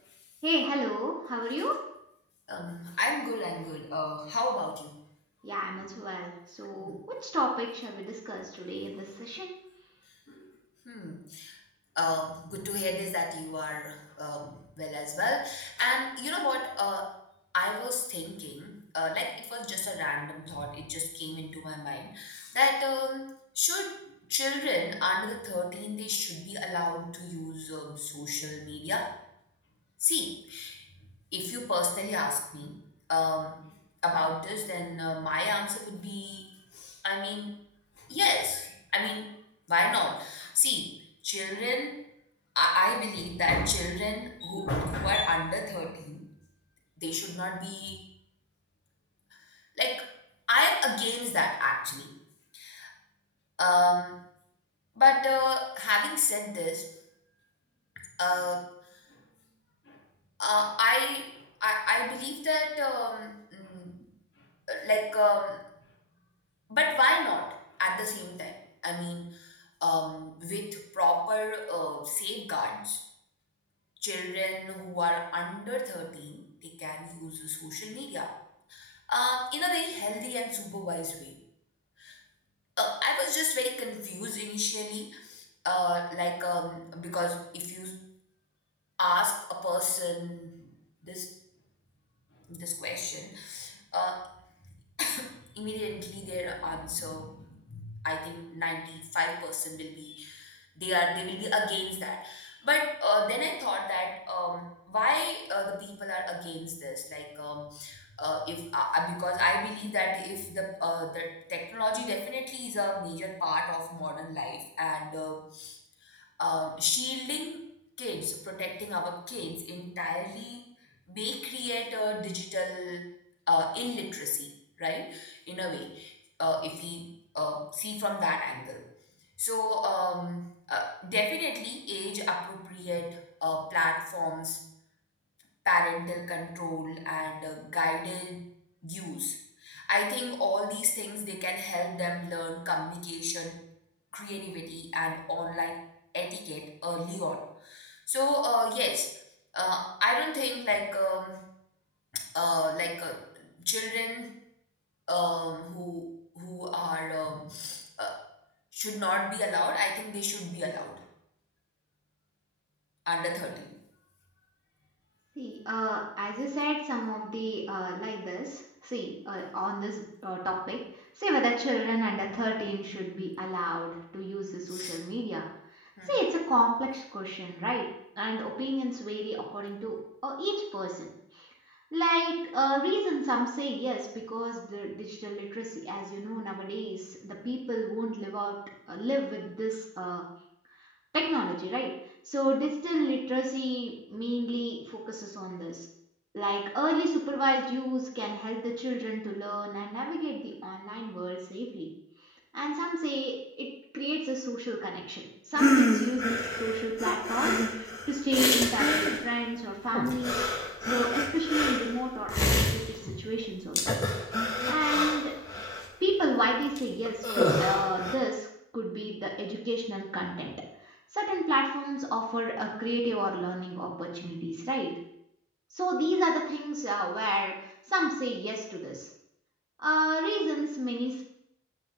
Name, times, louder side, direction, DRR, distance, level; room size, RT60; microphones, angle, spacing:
voice 1, 0.4-1.8 5.4-9.5 64.0-64.1 165.4-170.8 171.2-175.5 175.7-177.9 178.2-180.0 180.2-181.1 181.3-181.5 181.9-188.6 188.9-190.2 191.1-191.9 192.3-195.9 196.3-201.9 202.5-203.7 203.9-205.2 205.5-210.4 210.8-213.8 214.3-215.3 216.0-218.5 218.7-220.5 220.8-224.9 225.7-229.1 229.8-231.2, right 1 dB, 20° right, -1 dB, 1.2 m, -31 dB
voice 2, 2.5-4.9 6.8-7.0 9.1-9.2 10.3-10.5 10.8-11.6 12.0-17.1 17.5-23.2 23.5-23.9 24.3-29.1 30.0-30.8 31.3-32.8 33.1-33.6 34.0-36.5 36.7-37.5 38.0-39.3 39.7-40.9 41.2-42.0 42.6-46.3 47.0-48.0 49.8-50.1 50.5-52.2 52.5-52.9 53.6-54.2 55.0-56.9 58.2-58.7 59.9-60.0 60.4-63.9 64.7-65.6 66.7-68.6 68.8-69.6 69.8-73.0 74.0-78.3 78.7-81.4 82.0-82.2 82.8-88.0 89.0-90.7 91.0-91.3 92.5-94.3 95.0-115.8 116.1-117.6 118.0-120.7 121.1-123.0 123.5-124.5 124.8-126.1 126.4-127.1 127.3-128.8 129.4-134.6 135.6-138.4 138.8-143.6 144.1-145.8 146.1-149.1 149.5-151.5 152.1-154.3 155.1-158.2 158.7-161.0 163.1-163.7 174.7-175.0 176.0-176.1, left 3 dB, 65° left, 1 dB, 1.2 m, -31 dB
sound 1, 205.6-209.5 209.9-213.2 213.8-215.9 216.8-216.9 217.1-218.2, left 1 dB, 20° left, 0.6 m, -28 dB
7.9 x 7.4 x 2.7 m, 0.74 s
head